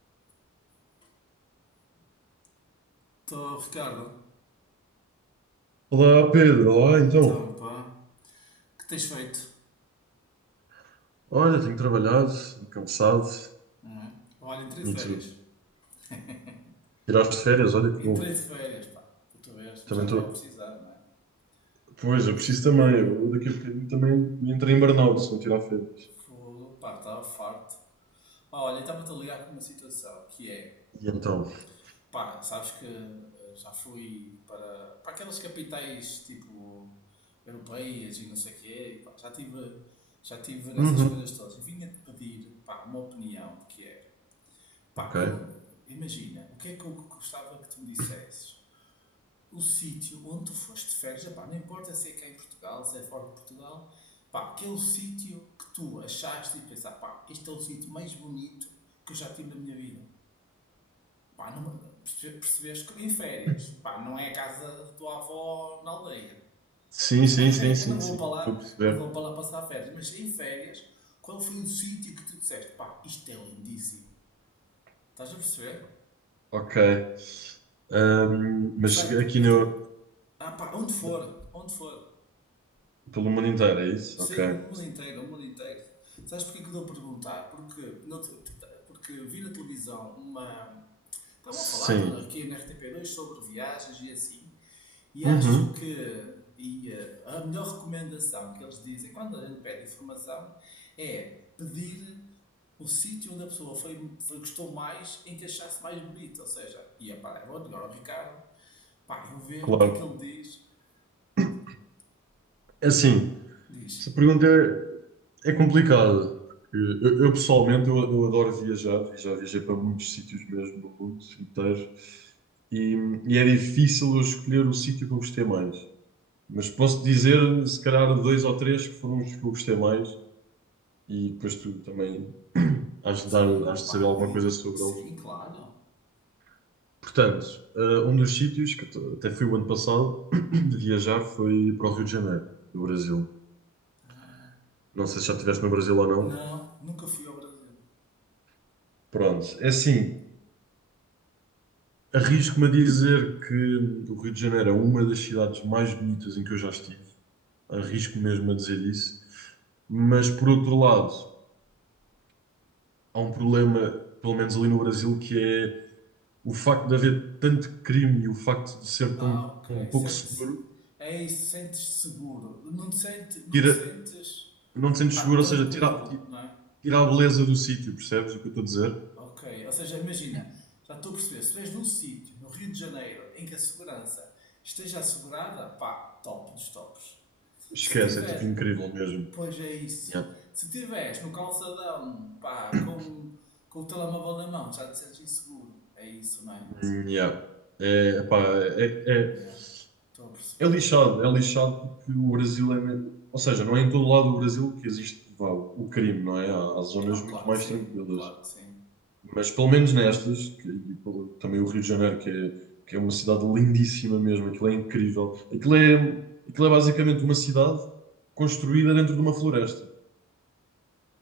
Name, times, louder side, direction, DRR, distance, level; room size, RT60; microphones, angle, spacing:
voice 1, 3.3-4.2 7.0-8.6 8.9-9.5 13.8-15.4 15.9-16.8 18.0-19.1 19.3-21.0 22.9-23.3 26.3-27.8 28.2-30.7 31.7-37.0 37.5-39.8 40.2-44.0 44.5-45.6 45.9-48.9 49.5-58.7 59.1-60.1 61.4-66.4 67.2-74.1 75.2-75.9 78.8-79.7 80.4-82.1 84.2-90.8 91.1-102.3 102.8-110.6 113.7-114.1 133.3-134.4 134.7-135.7 144.0-144.6 146.2-147.8 169.2-170.4 171.0-174.5 175.1-176.6 179.2-187.2 187.6-188.6 189.3-193.4 193.7-196.7 199.3-199.6 200.1-200.7 207.1-208.8, left 2 dB, 20° left, 2 dB, 1.1 m, -38 dB
voice 2, 5.9-7.4 11.3-13.5 14.8-15.2 17.1-18.2 19.9-20.3 22.0-25.9 31.0-31.6 40.8-41.1 45.1-45.3 48.0-48.1 63.5-63.6 66.9-68.0 68.5-69.0 76.5-77.5 77.9-79.7 83.1-84.6 91.5-92.1 95.2-95.7 109.7-110.0 111.4-111.8 112.8-113.3 114.0-115.0 115.4-116.3 116.7-122.2 122.7-125.8 126.5-130.1 131.1-132.3 132.5-135.0 137.0-142.4 142.7-143.3 145.0-146.3 149.1-150.1 152.1-157.0 157.7-159.5 159.9-161.2 163.1-165.7 166.4-169.4 169.7-170.6 173.5-173.8 174.8-176.2 176.8-179.0 187.7-189.3 190.1-190.2 192.7-192.9 196.7-197.4 197.8-199.3 199.6-199.8 200.6-201.8 202.1-205.1 205.4-208.3 209.3-212.5 212.9-216.2 216.5-217.8 218.4-219.8, right 5 dB, 45° right, 9 dB, 0.4 m, -23 dB
8.1 x 3.2 x 6.4 m, 0.80 s
head